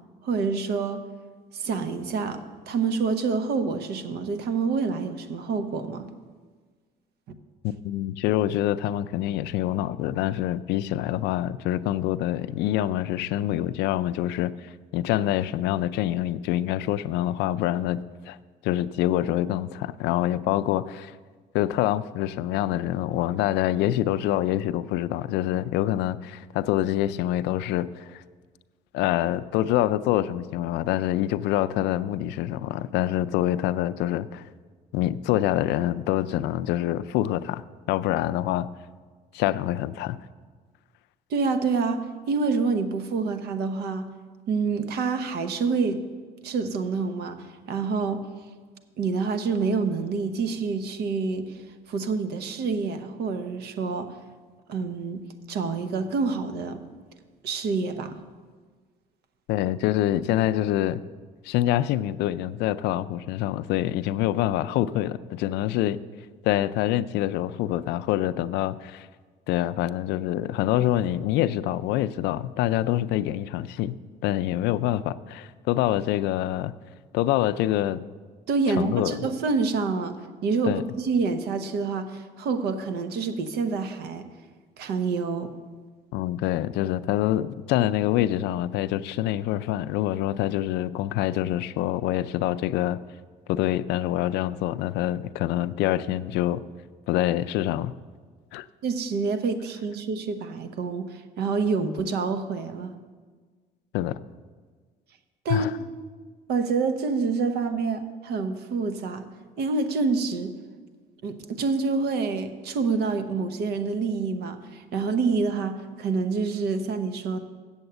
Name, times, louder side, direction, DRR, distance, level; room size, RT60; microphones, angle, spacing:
voice 1, 0.2-1.1 1.5-6.1 41.3-44.1 44.5-46.0 46.4-48.3 49.0-51.6 51.9-54.1 54.7-55.2 55.5-56.8 57.4-58.2 78.5-84.3 84.8-85.5 98.8-102.9 105.4-105.7 106.5-109.3 109.6-110.5 111.2-117.4, right 4 dB, 75° right, 9 dB, 0.9 m, -27 dB
voice 2, 7.6-18.0 18.3-18.4 18.6-21.2 21.5-28.2 28.9-34.4 34.9-38.7 39.3-40.2 59.5-61.0 61.4-66.0 66.4-69.1 69.5-76.7 77.1-78.0 78.7-79.1 80.6-80.8 86.1-93.0 93.5-96.6 97.1-97.9 98.5-98.7 103.9-104.2 105.5-105.7, left 13 dB, 85° left, 15 dB, 0.4 m, -26 dB
7.9 x 7.2 x 7.9 m, 1.5 s
cardioid pair, 110°, 17 cm